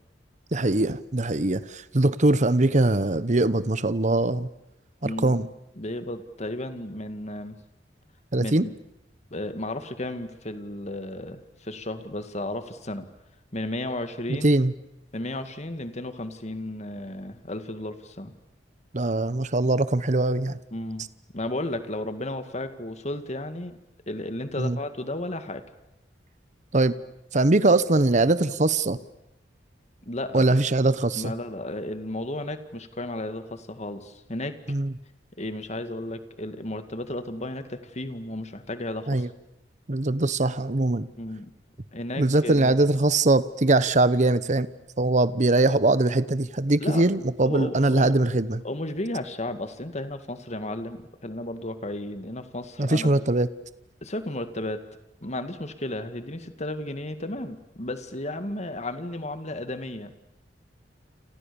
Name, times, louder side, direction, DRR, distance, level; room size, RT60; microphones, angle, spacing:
voice 1, 0.5-4.5 5.0-5.5 8.3-8.6 14.3-14.7 18.9-20.6 24.6-24.8 26.7-26.9 27.3-29.0 30.3-31.3 34.7-34.9 39.1-39.3 39.9-41.1 42.2-44.7 45.0-48.6 52.8-53.5, right 2 dB, 40° right, 15 dB, 1.0 m, -22 dB
voice 2, 5.0-5.3 5.8-7.6 8.4-8.7 9.3-13.1 13.5-14.5 15.1-18.3 20.7-21.1 21.3-23.8 24.1-25.6 30.0-30.5 31.2-34.6 35.4-39.3 41.2-41.5 41.9-42.8 46.8-47.0 47.5-48.2 48.6-53.2 54.0-54.8 55.2-60.1, left 1 dB, 40° left, 9 dB, 2.2 m, -33 dB
30.0 x 27.5 x 7.1 m, 0.91 s
head